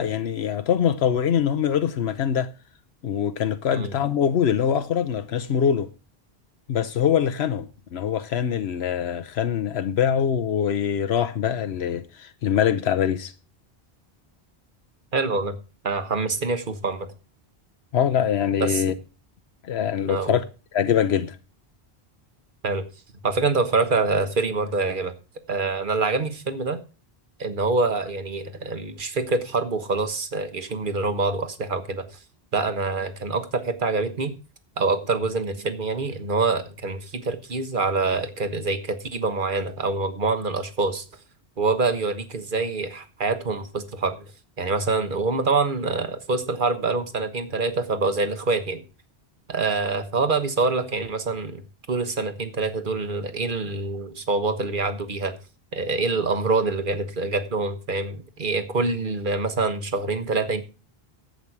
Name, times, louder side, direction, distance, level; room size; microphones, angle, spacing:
voice 1, 0.0-2.5 3.0-5.9 6.7-13.3 17.9-18.9 19.6-20.4 20.7-21.4, left 8 dB, 85° left, 1.0 m, -23 dB
voice 2, 15.1-15.6 15.8-17.1 18.6-18.8 20.1-20.4 22.6-22.8 23.2-25.1 25.5-26.8 27.4-32.1 32.5-34.3 34.8-41.0 41.6-44.2 44.6-48.8 49.5-51.6 51.9-55.3 55.7-60.6, right 3 dB, 55° right, 1.5 m, -25 dB
10.5 x 8.1 x 6.0 m
omnidirectional pair, 1.0 m